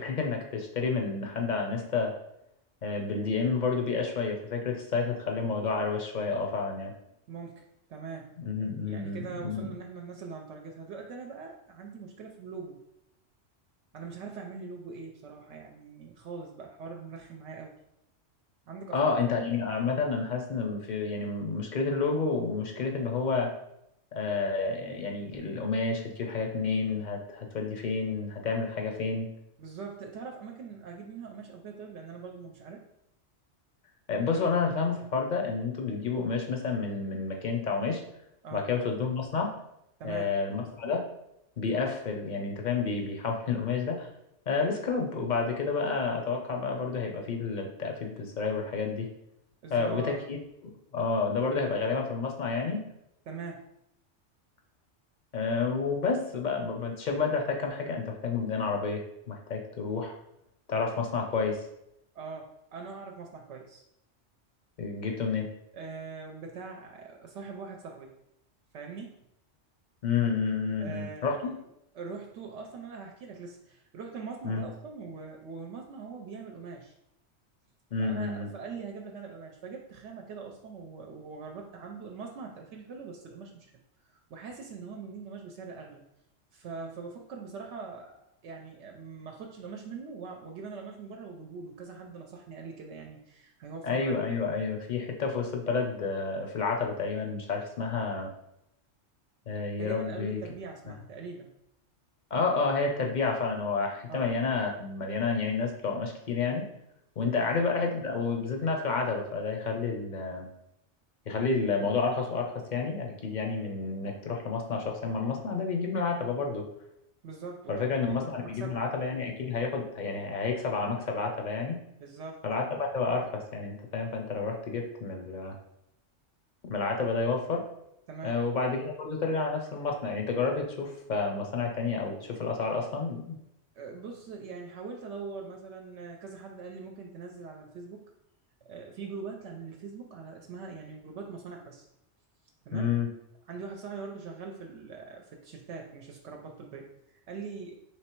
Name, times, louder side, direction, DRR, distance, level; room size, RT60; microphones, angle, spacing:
voice 1, 0.0-2.1 2.8-6.9 8.4-9.7 18.9-23.5 24.1-29.3 34.1-38.0 38.5-39.5 40.0-41.1 41.6-44.1 44.5-49.1 49.7-50.4 50.9-52.8 55.3-60.1 60.7-61.6 64.8-65.5 70.0-71.5 74.4-74.6 77.9-78.5 93.8-98.3 99.5-100.4 102.3-106.7 107.2-110.5 111.3-116.7 117.7-121.8 122.4-125.6 126.6-127.7 128.2-133.4 142.7-143.1, left 4 dB, 50° left, 2 dB, 0.6 m, -30 dB
voice 2, 7.3-8.3 8.9-12.8 13.9-17.8 18.7-19.0 29.6-32.8 38.4-38.7 40.0-40.4 49.6-50.2 53.3-53.6 62.1-63.8 65.7-68.1 68.7-69.2 70.8-71.4 71.9-76.9 78.0-83.7 84.0-86.0 86.5-88.1 88.4-94.4 99.8-101.5 104.1-104.3 107.3-107.5 117.2-117.8 118.2-118.8 122.0-122.4 128.1-128.4 133.8-138.0 138.6-141.9 142.7-142.9 143.5-147.8, right 5 dB, 80° right, 2 dB, 0.9 m, -42 dB
3.3 x 3.1 x 4.4 m, 0.79 s
omnidirectional pair, 1.2 m